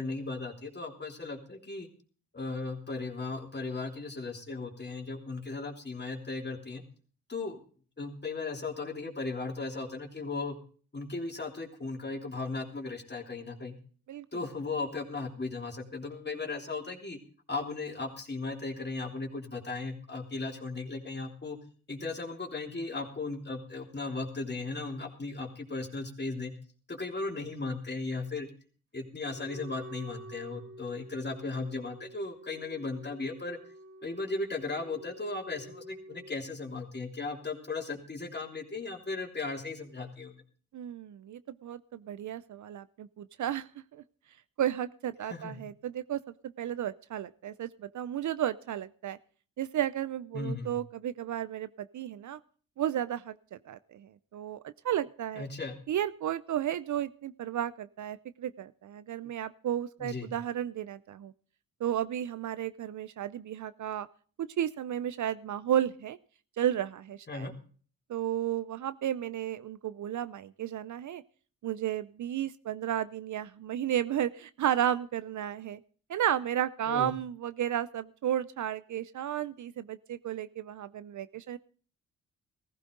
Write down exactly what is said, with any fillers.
नई बात आती है तो आपको ऐसा लगता है कि अ, परिवा परिवार के जो सदस्य होते हैं जब उनके साथ आप सीमाएँ तय करती हैं, तो अ, कई बार ऐसा होता है कि देखिए परिवार तो ऐसा होता है ना कि वो उनके भी साथ तो एक खून का एक भावनात्मक रिश्ता है कहीं न कहीं, तो बिल्कुल। वो आप पे अपना हक भी जमा सकते हैं। तो कई बार ऐसा होता है कि आप उन्हें आप सीमाएँ तय करें, आप उन्हें कुछ बताएँ, अकेला छोड़ने के लिए कहीं आपको एक तरह से आप उनको कहें कि आपको उन अप अपना वक़्त दें, है ना? उनका अपनी आपकी पर्सनल स्पेस दें, तो कई बार वो नहीं मानते हैं या फिर इतनी आसानी से बात नहीं मानते हैं वो, तो एक तरह से आपके हक जमाते हैं, जो कहीं न कहीं बनता भी है। पर कई बार जब ये टकराव होता है, तो आप ऐसे में उसे उन्हें कैसे सँभालती हैं? क्या आप तब थोड़ा सख्ती से काम लेती हैं या फिर प्यार से ही समझाती हैं उन्हें? हुँ, ये तो बहुत बढ़िया सवाल आपने पूछा। कोई हक जताता है, तो देखो सबसे पहले तो अच्छा लगता है, सच बताऊँ मुझे तो अच्छा लगता है। जैसे अगर मैं हुँ, बोलूँ तो हुँ। कभी-कभार मेरे पति हैं ना, वो ज़्यादा हक जताते हैं, तो अच्छा लगता है अच्छा। कि यार कोई तो है जो इतनी परवाह करता है, फ़िक्र करता है। अगर मैं आपको उसका एक जी। उदाहरण देना चाहूँ, तो अभी हमारे घर में शादी-ब्याह का कुछ ही समय में शायद माहौल है, चल रहा है हाँ, शायद। हाँ। तो वहाँ पे मैंने उनको बोला मायके जाना है, मुझे बीस पंद्रह दिन या महीने भर आराम करना है। है ना? मेरा ओह! काम वग़ैरह सब छोड़-छाड़ के शांति से बच्चे को लेके वहाँ पे मैं वेकेशन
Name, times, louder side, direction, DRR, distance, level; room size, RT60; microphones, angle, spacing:
voice 1, 0.0-1.9 2.3-6.8 7.3-7.6 8.0-10.6 10.9-13.8 14.3-17.2 17.5-21.6 21.9-26.5 26.9-28.5 28.9-33.6 34.0-40.3 45.3-45.6 50.3-50.7 55.3-55.8 60.0-60.3 67.3-67.5 76.9-77.1, left 3 dB, 30° left, 2 dB, 3.2 m, -36 dB
Wind instrument woodwind instrument, 29.3-36.4, right 1 dB, 30° right, 2.6 m, -49 dB
voice 2, 40.7-44.0 44.6-46.2 46.6-49.2 49.6-51.7 51.9-52.4 52.8-55.5 55.9-61.3 61.8-64.1 64.4-66.2 66.6-67.5 68.1-71.2 71.6-75.8 76.1-81.6, right 11 dB, 55° right, 16 dB, 0.6 m, -33 dB
15.0 x 15.0 x 3.9 m, 0.43 s
supercardioid pair, 55°, 36 cm